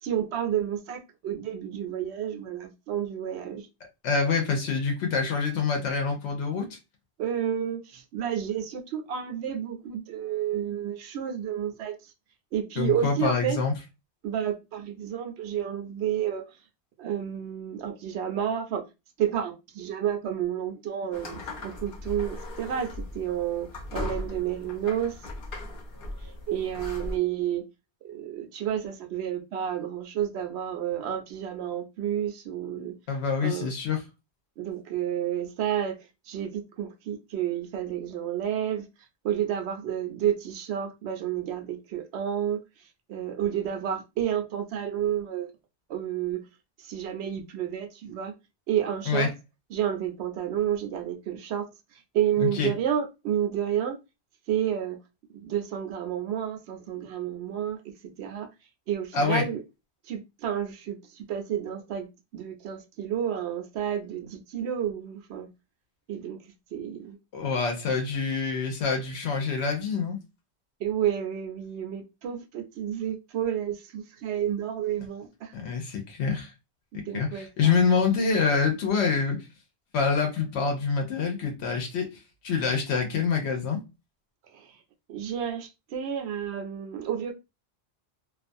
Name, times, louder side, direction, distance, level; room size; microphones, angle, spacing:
voice 1, 0.0-3.7 7.2-12.0 12.5-13.6 14.2-16.4 17.0-18.8 19.2-25.2 26.2-27.6 28.0-33.0 33.4-33.7 34.6-36.0 36.3-38.9 39.2-42.6 43.1-45.5 45.9-46.4 46.8-48.3 48.7-49.3 49.7-51.7 52.1-54.0 54.5-55.0 55.4-58.5 58.9-59.6 60.1-62.1 62.3-65.5 66.1-66.4 66.7-67.2 70.8-75.5 76.9-78.1 84.5-84.7 85.1-87.3, right 10 dB, 80° right, 0.8 m, -30 dB
voice 2, 4.0-6.8 12.8-13.7 33.1-34.0 49.1-49.3 52.4-52.7 59.1-59.4 67.3-70.2 75.5-76.5 76.9-79.4 79.9-83.8, left 5 dB, 85° left, 0.9 m, -26 dB
sound 1, 21.1-27.2, left 2 dB, 55° left, 0.8 m, -38 dB
2.4 x 2.3 x 2.5 m
omnidirectional pair, 1.1 m